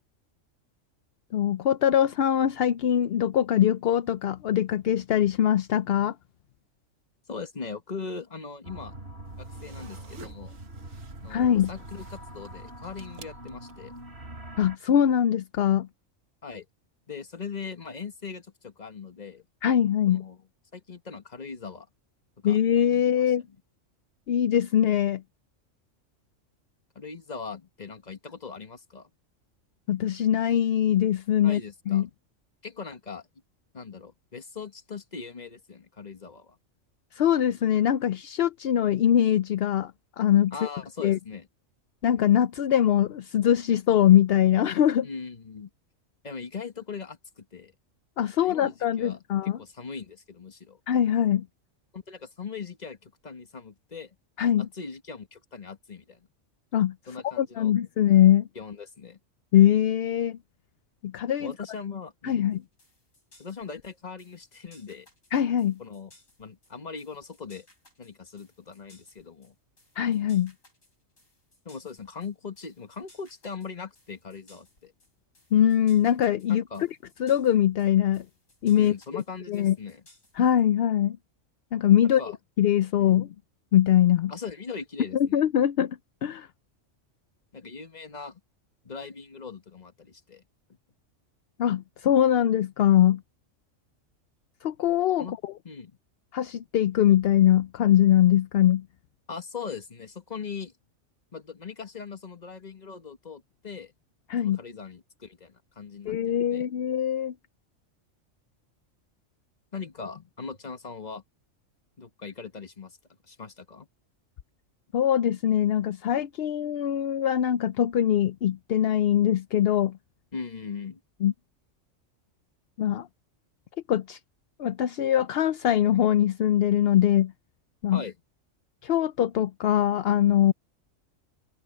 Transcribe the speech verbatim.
と幸太郎さんは最近どこか旅行とかお出かけしたりしましたか？そうですね。僕、あの、今、学生なんですけども、あの、はい。サークル活動でカーリングやってまして、あ、そうなんですか。はい。で、それで、まあ、遠征がちょくちょくあるので、はいはい。その、最近行ったのは軽井沢とかに行きましええ、たね。いいですね。軽井沢ってなんか行ったことありますか？私ないですないね。ですか？結構なんか、なんだろう、別荘地として有名ですよね、軽井沢は。そうですね。なんか避暑地のイメージがあのついああ、そうでて、すね。なんか夏でも涼しそうみたいな。うん。でも意外とこれが暑くて、あ、まあ、そうだ今のったんです時期は結か？構寒いんですけど、むしろ。はいはい。本当になんか寒い時期は極端に寒くて、はい。暑い時期はもう極端に暑いみたいな、あ、そんなそう感じのなんですね。気温ですね。ええ、軽井沢。私はまあ、うん、はいはい。私も大体カーリングしてるんで、はいはい。この、まあ、あんまりこの外で何かするってことはないんですけども、はいはい。でもそうですね、観光地、でも観光地ってあんまりなくて、軽井沢って。うーん、なんかゆっくなんか、りくつろぐみたいなイメーうん、ジでそんな感じですすね。ね。はいはい。なんか緑がなんか、綺麗うん、そうみたいな。あ、そうですね、緑綺麗ですね。なんか有名なドライビングロードとかもあったりして、あ、そうなんですか。そここの、をこううん、走っていくみたいな感じなんですかね？あ、そうですね。そこに、まあ、ど何かしらのそのドライビングロードを通って、そのはい。軽井沢に着くみたいな感じになってるんで、ええ、何か、あのちゃんさんはどっか行かれたりしました、しましたか？そうですね。なんか最近はなんか特に行ってないんですけど、うんうんまあ結構ち、私は関西の方に住んでるので、まあ、うん。はい。京都とか、あの、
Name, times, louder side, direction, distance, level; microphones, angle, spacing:
voice 1, 1.3-6.1 11.3-11.7 14.6-15.9 19.6-20.2 22.4-23.4 24.3-25.2 29.9-31.6 31.9-32.1 37.2-39.9 40.2-40.7 41.0-41.2 42.0-45.1 48.2-49.6 50.9-51.4 54.4-54.7 56.7-56.9 57.4-58.5 59.5-60.4 61.0-61.5 62.2-62.6 65.3-65.8 70.0-70.5 75.5-76.6 77.2-78.2 78.6-79.2 79.5-79.7 80.4-81.2 81.7-82.2 82.6-83.3 83.7-84.3 85.1-86.5 91.6-93.2 94.6-95.5 96.3-98.8 104.3-104.6 106.1-107.3 114.9-120.0 121.2-121.3 122.8-123.1 123.9-124.2 124.6-127.3 127.8-128.0 128.8-130.5, left 10 dB, 60° left, 0.7 m, -22 dB
voice 2, 7.3-8.9 9.4-10.5 11.2-13.9 16.4-16.6 17.1-19.4 20.1-20.4 20.7-21.9 22.4-22.6 22.9-23.0 23.3-23.6 26.9-29.1 31.4-32.1 32.6-33.3 33.7-36.6 40.5-41.5 45.0-45.7 46.2-47.7 48.4-50.8 51.9-54.1 54.7-56.3 57.1-57.7 58.5-59.2 61.4-62.5 63.4-65.1 65.8-66.1 66.4-67.7 68.0-69.5 71.6-74.9 76.5-76.9 78.7-80.0 82.0-82.4 83.0-83.2 84.3-85.4 87.5-88.4 88.8-90.4 95.2-95.3 95.6-96.0 99.3-100.7 101.3-103.9 104.4-106.7 109.7-111.2 112.0-113.0 113.2-113.9 120.3-121.0 127.9-128.1, left 5 dB, 35° left, 1.4 m, -40 dB
sound 1, 8.6-14.8, right 1 dB, 50° right, 3.4 m, -43 dB
sound 2, 9.3-14.0, right 4 dB, 80° right, 1.8 m, -52 dB
sound 3, 62.5-80.6, left 2 dB, 90° left, 8.5 m, -61 dB
omnidirectional pair, 1.3 m